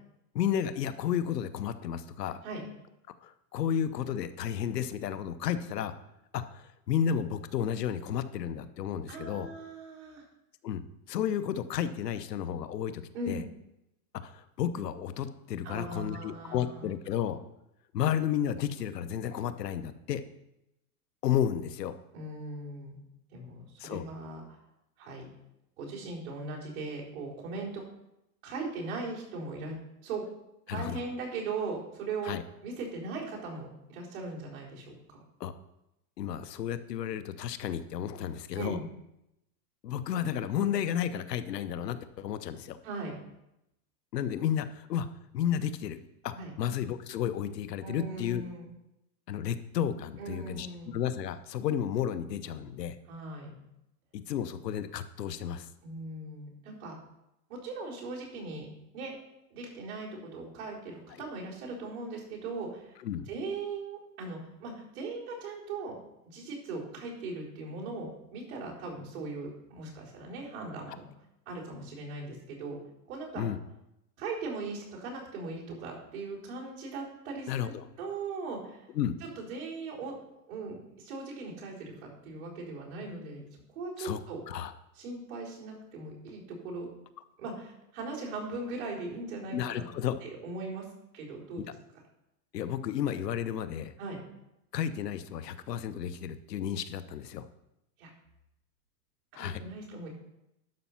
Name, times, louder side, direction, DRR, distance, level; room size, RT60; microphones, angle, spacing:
voice 1, 0.3-2.4 3.2-5.9 6.3-9.5 10.6-13.4 14.1-17.4 17.9-20.2 21.2-22.0 23.8-24.0 30.7-31.0 32.2-32.4 35.4-35.5 36.2-38.8 39.8-42.8 44.1-45.1 45.3-48.4 49.3-53.0 54.1-55.7 63.0-63.3 73.3-73.6 77.5-77.8 78.9-79.2 84.0-84.2 84.5-84.7 89.5-90.2 92.5-93.9 94.7-97.5 99.3-99.6, left 9 dB, 75° left, 12 dB, 0.9 m, -32 dB
voice 2, 9.1-10.3 13.1-13.4 15.6-16.9 22.1-23.0 23.3-24.6 25.0-25.3 25.8-27.8 28.4-29.8 30.0-30.2 30.7-32.3 32.6-35.2 38.6-38.8 42.8-43.1 46.3-46.5 47.8-48.7 50.2-51.0 53.1-53.6 55.8-56.9 57.5-58.7 58.9-59.2 59.5-63.0 63.3-66.0 66.2-71.0 71.5-72.8 73.1-73.5 74.2-77.7 78.0-78.9 79.2-80.1 80.5-83.4 83.7-84.4 85.0-86.9 87.4-89.9 90.2-90.9 91.1-91.7 94.0-94.2 98.0-98.1 99.3-100.1, right 3 dB, 40° right, -6 dB, 4.1 m, -39 dB
12.0 x 5.3 x 5.7 m, 0.86 s
supercardioid pair, 180°, 49 cm